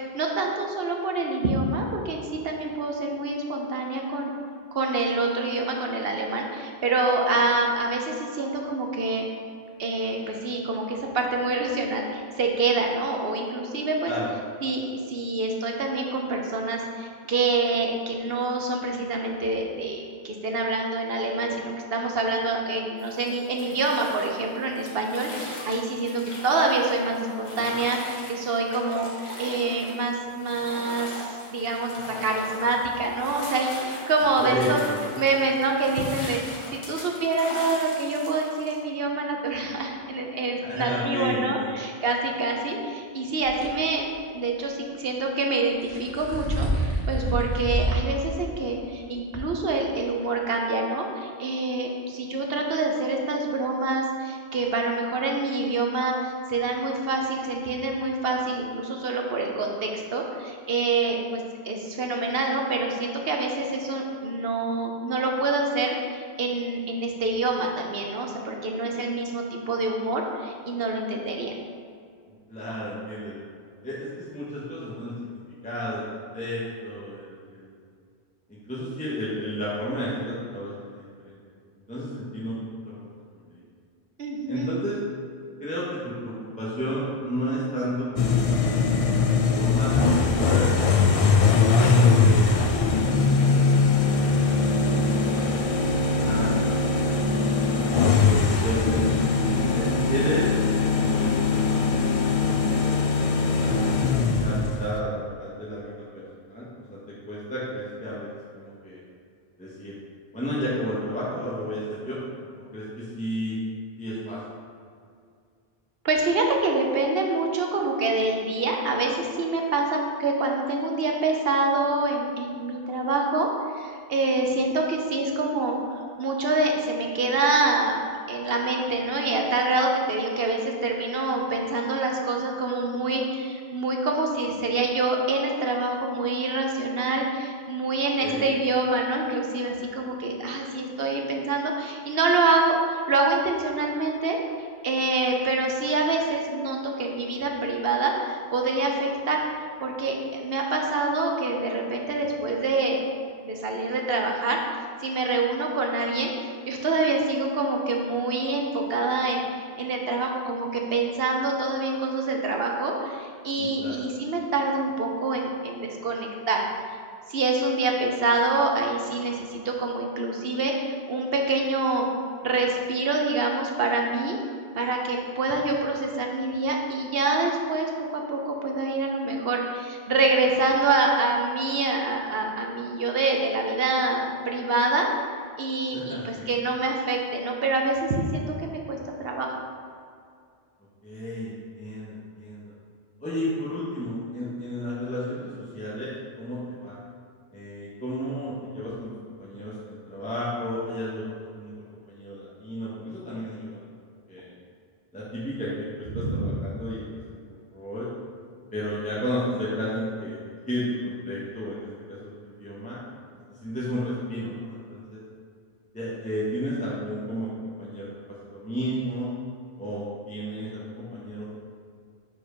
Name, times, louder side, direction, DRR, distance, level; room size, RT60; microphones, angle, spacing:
voice 1, 0.1-4.3 4.7-9.3 9.8-14.1 14.6-34.8 35.2-44.0 44.3-71.5 84.2-84.8 116.0-123.5 123.8-128.0 128.3-144.4 144.8-153.0 153.4-154.6 155.0-166.6 167.3-172.1 172.4-174.4 174.7-185.1 185.6-189.5 206.2-206.5, right 3 dB, 70° right, 2 dB, 1.0 m, -26 dB
sound 1, 23.0-38.8, left 1 dB, 80° left, 1.4 m, -40 dB
voice 2, 34.4-35.0 40.6-41.8 72.5-73.4 73.8-77.8 78.5-81.4 81.9-82.6 82.8-83.1 83.3-83.6 84.5-85.0 85.6-91.2 91.7-93.2 93.5-94.6 95.2-95.6 96.0-97.1 97.6-97.9 98.5-99.1 99.7-100.5 101.0-103.9 104.4-107.0 107.2-108.3 108.5-109.0 109.6-110.0 110.3-112.2 112.5-113.6 114.0-114.6 138.2-138.4 163.6-164.0 185.9-186.5 191.0-192.7 193.2-197.0 197.5-201.7 202.1-203.9 204.3-204.5 205.1-208.1 208.7-210.4 210.7-213.0 213.6-215.2 215.9-218.1 218.4-219.3 219.8-221.5, equal, 10° left, -8 dB, 1.1 m, -33 dB
sound 2, 43.4-43.7 45.7-48.0 48.5-48.6 49.3-49.4, right 1 dB, 30° left, 1.5 m, -26 dB
sound 3, 88.2-105.0, left 4 dB, 55° left, 0.4 m, -21 dB
5.1 x 4.4 x 5.0 m, 2.2 s
omnidirectional pair, 1.1 m